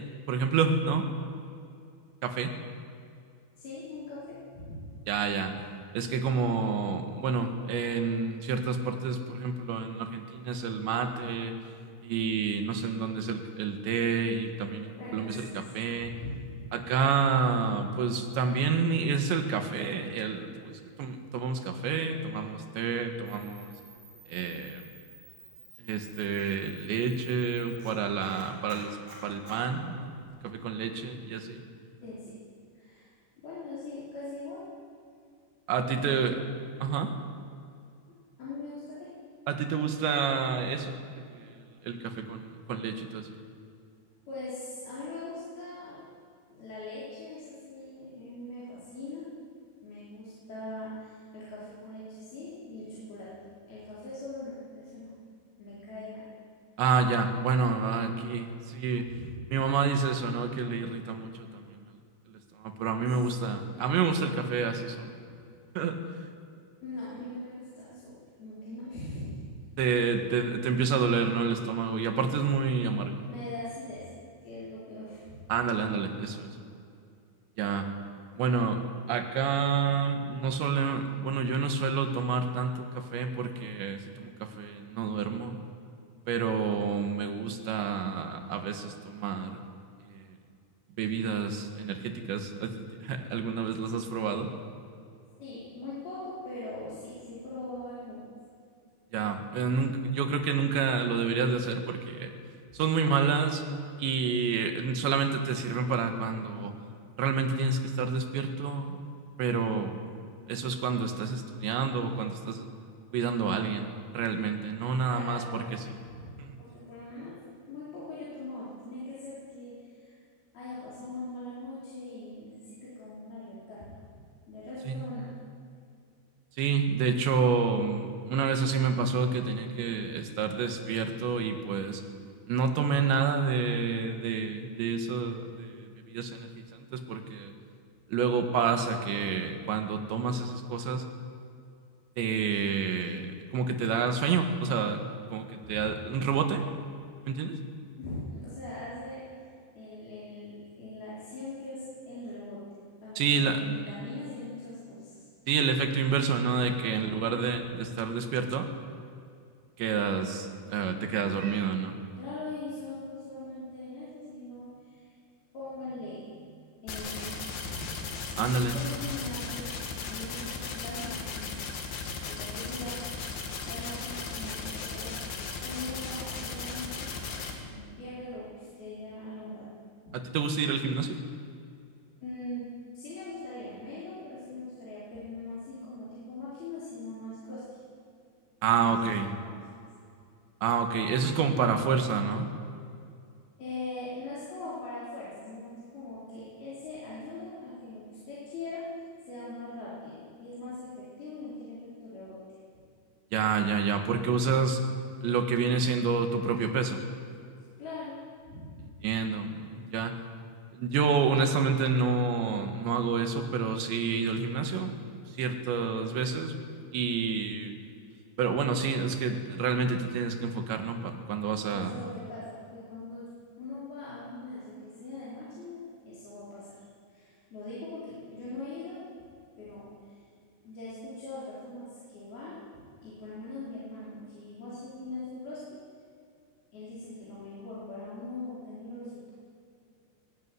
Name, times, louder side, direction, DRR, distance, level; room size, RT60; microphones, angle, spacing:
voice 1, 0.3-1.1 2.2-2.6 5.1-5.6 5.9-11.5 12.0-16.1 16.7-23.7 24.3-24.8 25.8-29.0 29.2-30.2 30.4-31.6 35.7-36.4 36.8-37.2 39.5-41.5 41.8-43.3 56.8-59.1 59.5-61.8 62.5-65.2 65.8-66.0 69.8-73.2 75.5-76.6 77.6-78.0 78.4-85.6 86.3-89.6 90.0-90.4 91.0-94.5 99.1-102.3 102.7-103.6 104.0-106.7 107.2-109.0 109.4-110.0 110.5-112.7 113.1-116.0 116.4-116.6 124.9-125.1 126.6-132.0 132.5-137.5 138.1-141.1 142.2-145.0 145.3-146.7 147.2-147.6 153.2-153.6 155.5-158.7 159.8-162.0 168.4-168.8 180.1-181.2 188.6-189.3 190.6-192.5 203.3-204.8 205.2-207.0 209.0-210.2 210.7-215.0 215.4-216.5 216.9-217.8 218.4-221.9, right 5 dB, 75° right, 6 dB, 3.9 m, -29 dB
voice 2, 3.6-4.8 15.0-15.6 16.0-16.7 32.0-32.3 32.7-34.6 35.8-36.4 38.4-39.1 44.3-46.0 46.5-49.2 49.8-53.3 53.6-55.1 55.6-56.2 59.1-59.3 63.1-63.3 66.8-69.5 73.3-74.0 74.4-75.4 95.4-98.2 115.1-115.7 116.1-116.3 116.6-117.4 117.7-120.2 120.5-123.9 124.5-125.2 145.6-145.9 148.0-149.2 149.7-152.6 153.0-155.2 156.9-157.4 162.1-165.1 165.5-166.5 166.8-171.5 172.0-173.2 173.6-177.1 177.6-179.7 180.1-180.2 182.2-182.7 182.9-187.6 188.7-189.1 189.4-189.5 193.6-198.8 199.3-202.4 207.8-208.2 208.5-208.9 221.7-223.3 223.6-225.8 226.1-226.8 227.1-229.0 229.6-229.8 230.6-232.6 233.0-235.8 236.7-239.3, left 2 dB, 55° left, -9 dB, 6.4 m, -41 dB
Camera, 23.3-30.4, right 3 dB, 50° right, 6.5 m, -51 dB
sound 1, 166.9-177.5, left 5 dB, 80° left, 4.8 m, -37 dB
21.0 x 18.0 x 9.7 m, 2.4 s
omnidirectional pair, 5.3 m